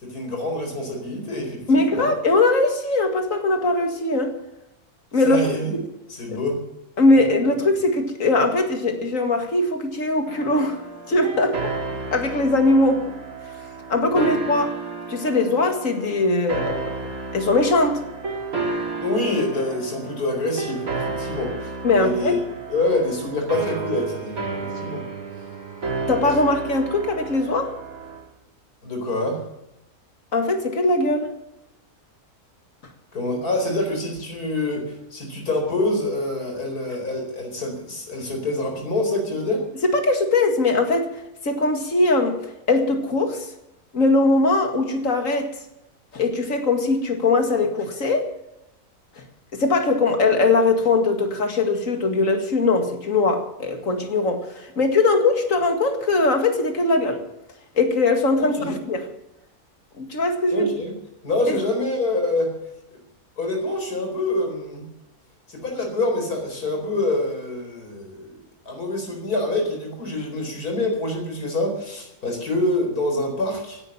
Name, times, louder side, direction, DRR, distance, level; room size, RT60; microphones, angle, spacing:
voice 1, 0.0-2.1 5.2-5.7 6.1-6.6 7.2-7.3 14.1-14.3 19.0-22.4 22.7-25.0 28.8-29.4 33.1-39.6 58.4-58.8 60.5-60.9 61.2-62.5 63.4-64.9 65.5-68.4 68.7-73.8, left 2 dB, 80° left, 3 dB, 4.9 m, -26 dB
voice 2, 1.7-4.3 5.1-5.8 6.3-6.4 7.0-10.8 11.1-11.6 12.1-13.1 13.9-14.8 15.1-16.9 17.3-18.0 21.8-22.4 26.1-27.8 30.3-31.3 39.8-41.2 41.4-42.4 42.7-43.5 43.9-45.5 46.1-48.3 49.2-49.3 49.5-57.2 57.8-59.1 60.0-60.7 61.5-61.6, left 2 dB, 60° left, 6 dB, 2.5 m, -21 dB
sound 1, 10.3-28.2, right 3 dB, 65° right, 3.4 m, -32 dB
16.5 x 10.5 x 7.2 m, 0.87 s
omnidirectional pair, 1.6 m